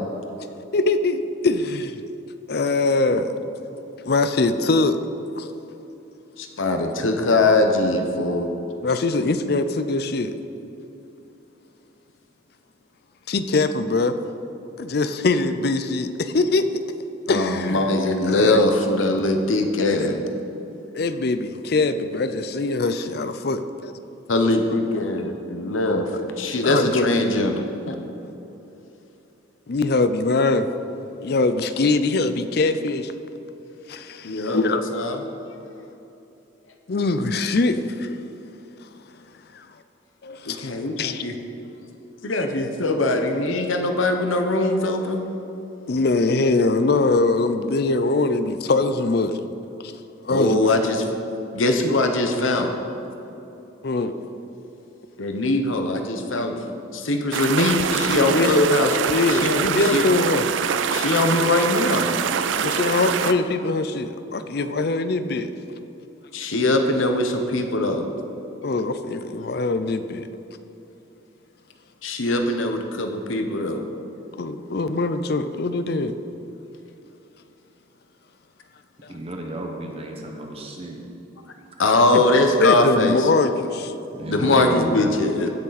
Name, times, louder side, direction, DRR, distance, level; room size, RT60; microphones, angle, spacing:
voice 1, 0.7-2.0 2.5-3.3 4.0-5.0 5.4-5.5 8.8-10.4 13.3-14.2 14.8-16.7 17.3-17.9 18.2-18.6 20.0-20.1 20.9-23.9 26.6-27.1 28.0-28.1 29.7-30.7 31.2-33.1 33.9-34.8 36.9-38.1 39.5-39.7 40.2-40.7 41.0-41.2 45.9-49.4 49.8-49.9 50.2-50.6 53.8-54.1 58.3-58.6 59.1-60.5 62.6-65.5 68.6-70.3 74.3-76.2 82.1-82.2 82.6-83.9, left 3 dB, 50° left, 11 dB, 0.5 m, -22 dB
voice 2, 6.4-8.5 17.3-20.3 24.3-26.1 26.4-27.6 27.9-28.0 34.2-35.2 40.4-41.3 42.2-45.2 50.3-51.0 51.5-52.7 55.2-56.6 56.9-58.9 59.3-60.0 60.9-62.1 66.3-68.1 72.0-73.8 81.8-83.3 84.3-85.5, left 2 dB, 85° left, 5 dB, 1.0 m, -21 dB
sound 1, 57.3-63.3, right 7 dB, 75° right, 0.4 m, -24 dB
voice 3, 79.1-81.0 84.1-85.0, right 1 dB, 30° right, 2 dB, 1.1 m, -32 dB
16.0 x 6.6 x 4.1 m, 2.9 s
head